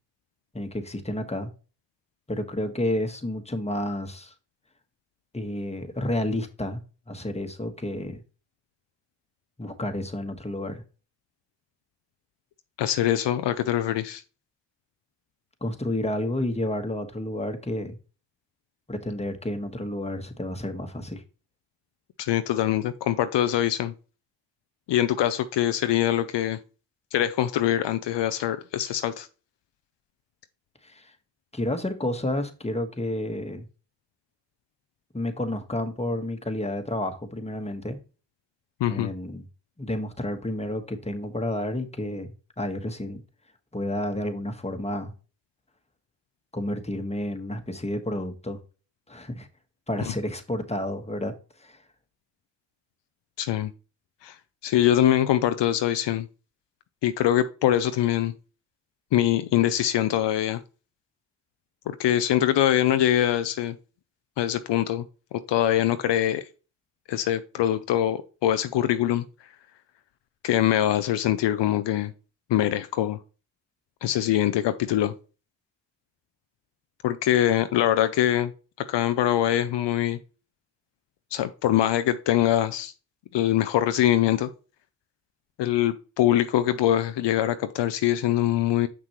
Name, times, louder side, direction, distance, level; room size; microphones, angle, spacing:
voice 1, 0.5-1.5 2.3-4.3 5.3-6.8 7.1-8.2 9.6-10.8 15.6-18.0 18.9-21.2 30.8-31.1 31.5-33.7 35.1-38.0 38.9-39.4 39.8-43.2 43.7-45.1 46.5-48.6 49.1-49.5 49.9-51.3 51.6-51.8, left 1 dB, 15° left, 1.4 m, -30 dB
voice 2, 12.8-14.2 22.2-23.9 24.9-26.6 27.1-29.3 38.8-39.1 50.0-50.1 53.4-53.7 54.2-54.4 54.6-56.3 57.0-58.3 59.1-60.6 61.9-63.8 64.4-65.0 65.3-66.5 67.1-69.2 70.4-72.1 72.5-73.2 74.0-75.1 77.0-78.5 78.9-80.2 81.3-82.9 83.3-84.5 85.6-88.9, left 12 dB, 70° left, 0.6 m, -23 dB
6.2 x 6.0 x 3.0 m
supercardioid pair, 45°, 44 cm